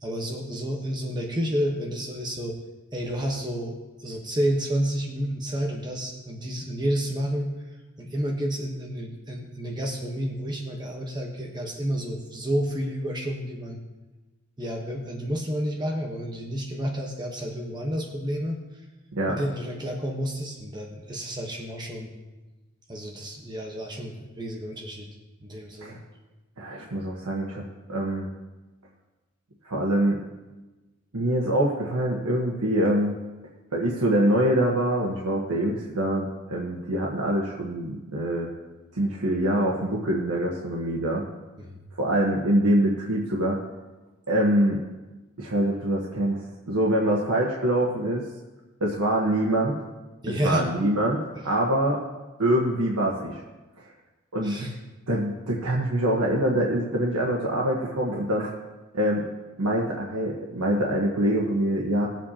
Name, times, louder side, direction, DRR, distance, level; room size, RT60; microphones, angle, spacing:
voice 1, 0.0-2.6 2.9-3.7 4.0-7.5 8.0-13.8 14.6-18.6 19.3-22.1 22.9-25.1 25.4-26.0 41.6-41.8 50.2-50.7 54.4-54.8, equal, 20° right, 1 dB, 1.1 m, -30 dB
voice 2, 26.6-27.6 27.9-28.3 29.6-30.2 31.1-33.2 33.7-38.5 38.9-41.2 42.0-43.6 44.3-44.8 45.4-48.2 48.8-49.8 50.3-52.0 52.4-53.4 53.8-53.9 54.3-54.6 55.1-58.5 58.9-59.3 59.6-62.1, right 1 dB, 85° right, -2 dB, 1.3 m, -24 dB
19.5 x 7.4 x 2.9 m, 1.2 s
head